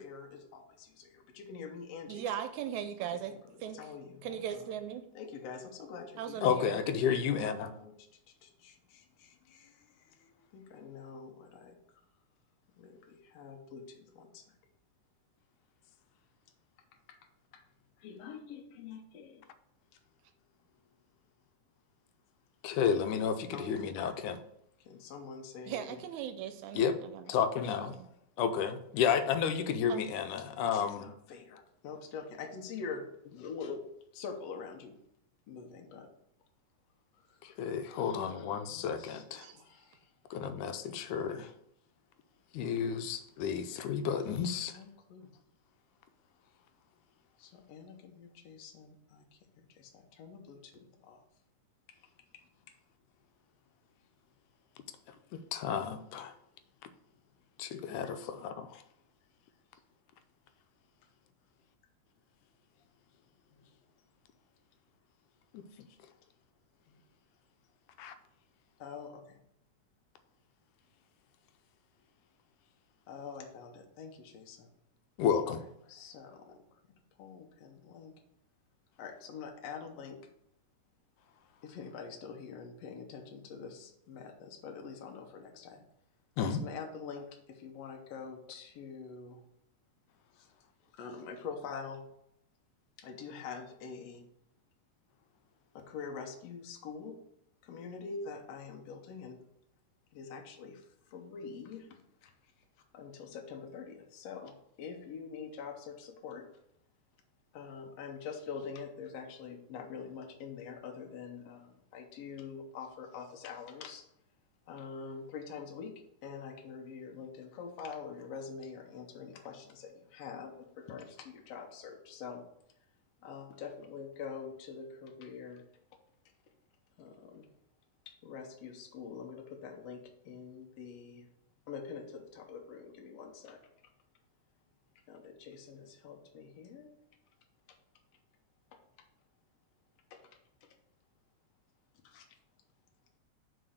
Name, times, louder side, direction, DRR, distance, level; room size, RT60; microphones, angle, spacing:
voice 1, 0.0-2.3 3.1-4.7 5.1-6.4 7.3-10.3 10.5-12.0 12.8-14.4 18.0-19.4 23.5-23.9 24.8-26.0 30.5-33.0 33.3-33.8 34.1-35.0 35.5-36.1 37.1-37.4 37.9-39.2 39.5-40.1 44.6-45.3 47.4-49.3 49.6-51.2 58.2-58.3 63.5-63.6 66.9-67.0 68.8-69.4 73.1-74.7 75.9-76.8 77.2-78.1 79.0-80.2 81.6-85.8 86.4-89.4 90.3-90.5 90.8-92.0 93.0-94.2 95.7-97.2 97.6-99.4 100.1-100.9 101.1-102.3 102.9-106.5 107.5-114.0 114.7-122.4 123.2-125.6 127.0-127.5 128.1-131.3 131.7-133.6 135.1-136.9 137.7-137.8 138.7-138.8 140.1-140.7 142.0-142.2, left 5 dB, 70° left, 2 dB, 1.8 m, -45 dB
voice 2, 2.1-3.3 3.6-3.9 4.2-5.1 6.2-6.8 25.7-27.3 27.9-28.1 28.4-28.5 29.9-30.0 39.4-39.6, right 9 dB, 80° right, 9 dB, 1.8 m, -39 dB
voice 3, 6.4-7.7 22.6-24.4 26.8-27.0 27.3-28.0 28.4-31.1 37.4-39.5 40.3-41.5 42.5-44.8 55.3-56.3 57.6-58.8 65.5-65.6 68.0-68.1 75.2-75.6 86.4-86.6, left 7 dB, 85° left, 9 dB, 2.1 m, -32 dB
6.0 x 4.6 x 6.4 m, 0.75 s
omnidirectional pair, 3.5 m